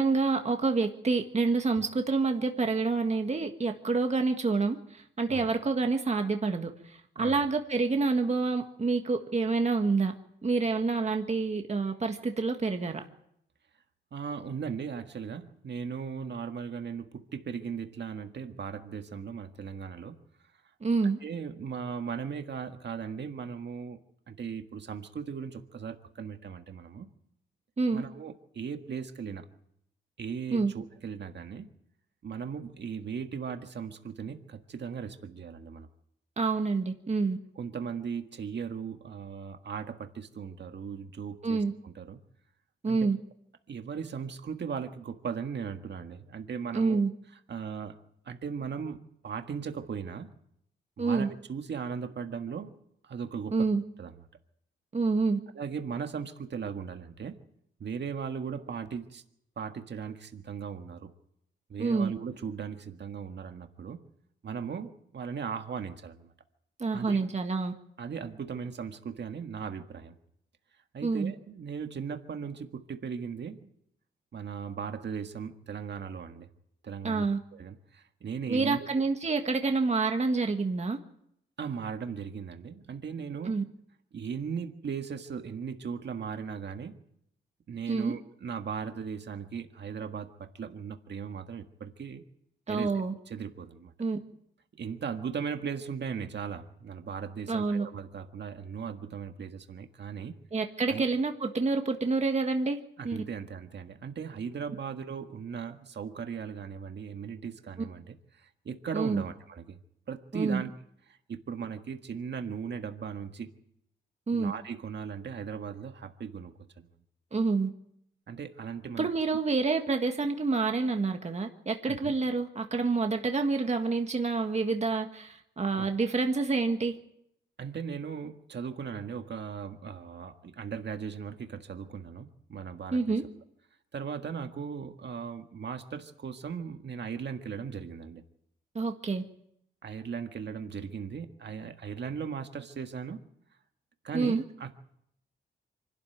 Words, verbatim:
ముఖ్యంగా ఒక వ్యక్తి రెండు సంస్కృతుల మధ్య పెరగడం అనేది ఎక్కడో గాని చూడం. అంటే అవును. ఎవరికో గాని సాధ్యపడదు. అవును. అలాగా పెరిగిన అనుభవం మీకు ఏమైనా ఉందా? మీరేమన్నా అలాంటి ఆహ్, పరిస్థితుల్లో పెరిగారా? ఆ! ఉందండి యాక్చువల్‌గా. నేను నార్మల్‌గా నేను పుట్టి పెరిగింది ఎట్లా అనంటే భారతదేశంలో మన తెలంగాణలో. హ్మ్. అంటే మా మనమే కా కాదండి మనము అంటే ఇప్పుడు సంస్కృతి గురించి ఒక్కసారి పక్కన పెట్టామంటే మనము, హ్మ్. మనము ఏ ప్లేస్‌కెళ్ళినా, ఏ హ్మ్. చోటకెళ్ళినా గానీ, మనము ఈ వేటి వాటి సంస్కృతిని ఖచ్చితంగా రెస్పెక్ట్ జేయాలండి మనం. అవునండి. హ్మ్. కొంతమంది చెయ్యరు. ఆహ్, ఆట పట్టిస్తూ ఉంటారు. జోక్ హ్మ్. చేస్తూ ఉంటారు. అంటే హ్మ్. ఎవరి సంస్కృతి వాళ్ళకి గొప్పదని నేనంటున్నా అండి. అంటే మనము హ్మ్. ఆహ్, అంటే మనం పాటించకపోయినా హ్మ్. వాళ్ళని చూసి ఆనందపడడంలో అదొక హ్మ్. గొప్పతనం ఉంటదనమాట. హ్మ్. హ్మ్. అలాగే మన సంస్కృతి ఎలాగుండాలంటే వేరే వాళ్ళు గూడా పాటించ్ పాటించడానికి సిద్ధంగా ఉన్నారు. వేరే హ్మ్. వాళ్ళు గూడా చూడ్డానికి సిద్ధంగా ఉన్నారన్నప్పుడు మనము వాళ్ళని ఆహ్వానించాలనమాట. అది ఆహ్వానించాలి. ఆ! అది అద్భుతమైన సంస్కృతి అని నా అభిప్రాయం. అయితే హ్మ్. నేను చిన్నప్పటి నుంచి పుట్టి పెరిగింది మన భారతదేశం తెలంగాణలో అండి. ఆ! తెలంగాణలో పుట్టి పెరిగాను. నేను ఎన్ని మీరక్కడి నుంచి ఎక్కడికైనా మారడం జరిగిందా? ఆ! మారడం జరిగిందండి. అంటే నేను హ్మ్. ఎన్ని ప్లేసెస్, ఎన్ని చోట్ల మారినా గాని, నేను హ్మ్. నా భారతదేశానికి, హైదరాబాద్ పట్ల ఉన్న ప్రేమ మాత్రం ఎప్పటికీ ఎరేజ్ ఓహ్! అయిపోదు. చెదిరిపోదనమాట. హ్మ్. ఎంత అద్భుతమైన ప్లేసెస్ ఉంటాయండి చాలా. మన భారతదేశం, అవును. హైదరాబాద్ కాకుండా ఎన్నో అద్భుతమైన ప్లేసెస్ ఉన్నాయి. కానీ హై ఎక్కడికెళ్ళినా పుట్టినూరు పుట్టినూరే గదండీ! హ్మ్. అంతే, అంతే, అంతే అండి. అంటే హైదరాబాద్‌లో ఉన్న సౌకర్యాలు గానివ్వండి, ఎమ్యూనిటీస్ హ్మ్. కానివ్వండి, ఎక్కడ హ్మ్. ఉండవండి మనకి. ప్రతి హ్మ్. దానికి ఇప్పుడు మనకి చిన్న నూనె డబ్బా నుంచి హ్మ్. లారీ కొనాలంటే హైదరాబాద్‌లో హ్యాపీగా కొనుక్కోవచ్చండి మనం. హ్మ్. అంటే అలాంటి ఇప్పుడు మనకి మీరు వేరే ప్రదేశానికి మారానన్నారు కదా! ఎక్కడికి హుహు. వెళ్లారు? అక్కడ మొదటగా మీరు గమనించిన వివిధ ఆహ్, ఓకే. డిఫరెన్సెస్ ఏంటి? అంటే నేను చదువుకున్నానండి. ఒక ఆహ్, అండర్ గ్రాడ్యుయేషన్ వరకు ఇక్కడ చదువుకున్నాను. మన హుహు. భారతదేశంలో. తర్వాత నాకు ఆహ్, మాస్టర్స్ కోసం నేను ఐర్లాండ్‌కెళ్ళడం జరిగిందండి. ఓకే. ఐర్లాండ్‌కెళ్ళడం జరిగింది. ఐ ఐ ఐర్లాండ్‌లో మాస్టర్స్ చేశాను. కానీ హ్మ్. అక్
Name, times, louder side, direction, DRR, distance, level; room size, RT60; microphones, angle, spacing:
voice 1, 0.0-10.1 10.4-13.0 20.8-21.2 27.8-28.0 30.5-30.7 36.4-37.4 41.4-41.7 42.8-43.2 46.7-47.1 51.0-51.3 53.5-53.8 54.9-55.4 61.8-62.1 66.8-67.7 71.0-71.3 77.0-77.4 78.5-81.0 83.4-83.6 87.9-88.1 92.7-93.1 94.0-94.2 97.5-97.9 100.5-102.8 103.0-103.2 108.9-109.2 110.3-110.6 114.3-114.5 117.3-117.7 119.0-126.9 132.9-133.2 138.7-139.2 144.1-144.4, right 4 dB, 35° right, 5 dB, 1.6 m, -28 dB
voice 2, 14.1-20.2 21.2-24.0 24.3-27.1 27.9-29.4 30.2-31.7 32.2-35.9 37.6-42.2 42.9-43.1 43.7-47.0 47.5-48.0 48.2-50.3 51.0-52.8 53.0-53.6 54.0-54.1 55.5-57.4 57.8-59.2 59.6-61.1 61.7-64.0 64.4-66.3 66.9-67.3 68.0-70.1 70.9-73.7 74.3-76.5 76.8-78.9 81.6-83.7 84.1-87.0 87.7-92.2 92.7-92.9 93.3-93.9 94.8-100.3 100.9-101.0 103.0-109.8 110.1-110.7 111.1-113.5 114.3-116.9 118.3-119.1 121.9-122.1 125.8-125.9 127.6-133.2 133.9-138.2 139.8-143.2 144.0-144.7, right 6 dB, 60° right, 6 dB, 1.7 m, -38 dB
25.0 x 12.5 x 9.3 m, 0.75 s
cardioid pair, 85°, 20 cm